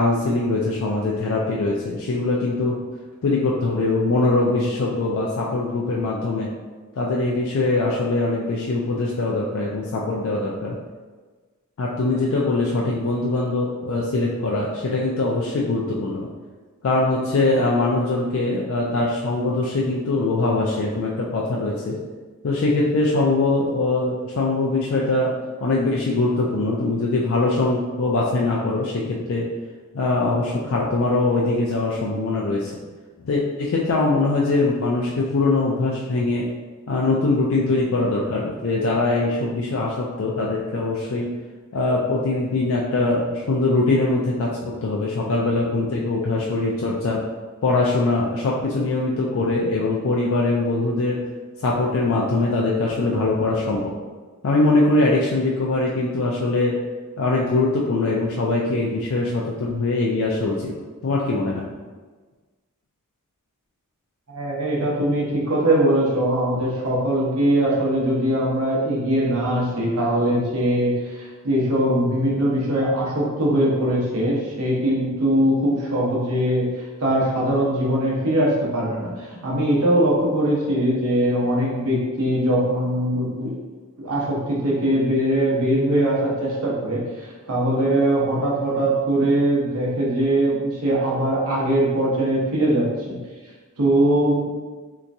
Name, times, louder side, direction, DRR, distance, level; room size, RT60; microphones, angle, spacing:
voice 1, 0.0-2.8 3.2-6.5 7.0-10.8 11.8-16.3 16.8-22.0 22.4-25.3 25.6-29.5 29.9-32.7 33.2-36.4 36.9-41.3 41.7-47.2 47.6-51.2 51.6-53.9 54.4-56.7 57.2-60.7 61.0-61.7, left 2 dB, 65° left, -4 dB, 0.4 m, -22 dB
voice 2, 64.3-83.5 84.0-93.2 93.8-94.5, right 1 dB, 85° right, -4 dB, 1.0 m, -21 dB
3.3 x 2.9 x 2.6 m, 1.3 s
head